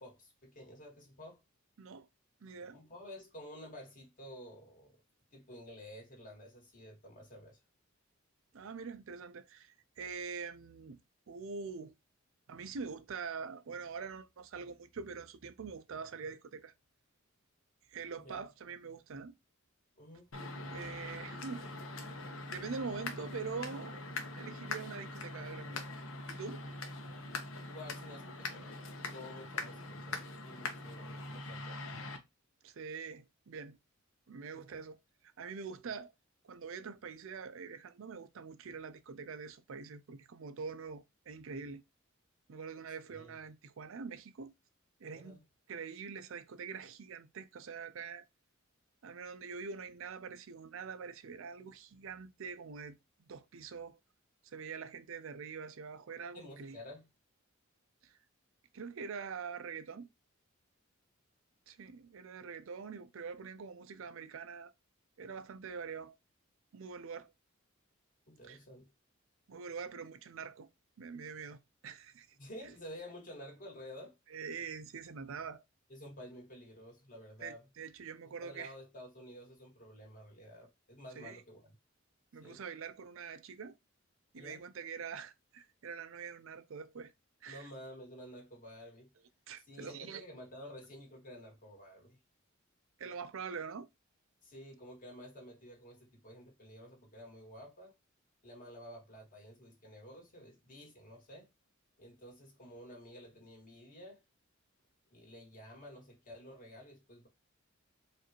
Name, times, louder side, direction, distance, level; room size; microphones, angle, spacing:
voice 1, 0.0-1.4 2.7-5.0 5.3-7.6 18.2-18.4 20.0-20.3 27.6-28.8 29.1-31.8 34.5-34.8 43.1-43.4 45.1-45.4 56.3-57.1 68.3-68.9 72.4-74.2 75.9-77.6 78.4-81.7 82.4-82.6 84.3-84.6 87.5-89.1 89.7-92.2 94.4-97.9 98.4-101.5 102.0-104.2 105.1-107.3, equal, 40° left, 2.0 m, -51 dB
voice 2, 2.4-2.8 8.5-11.0 11.3-11.9 12.5-16.7 17.9-19.3 20.7-21.7 22.5-24.0 24.3-25.8 26.3-26.6 32.6-33.8 34.3-35.0 35.2-36.1 36.4-41.8 42.5-44.5 45.0-45.4 45.7-48.2 49.0-54.0 54.4-56.8 58.0-58.2 58.7-60.1 61.7-64.7 65.2-66.2 66.7-67.3 68.5-68.6 69.5-70.7 71.0-72.3 74.3-75.6 77.4-78.7 81.2-81.4 82.3-83.8 84.3-87.1 87.4-87.7 89.5-90.2 93.0-93.9, right 5 dB, 70° right, 0.5 m, -44 dB
sound 1, 20.3-32.2, left 2 dB, 70° left, 0.9 m, -43 dB
4.7 x 2.6 x 2.9 m
head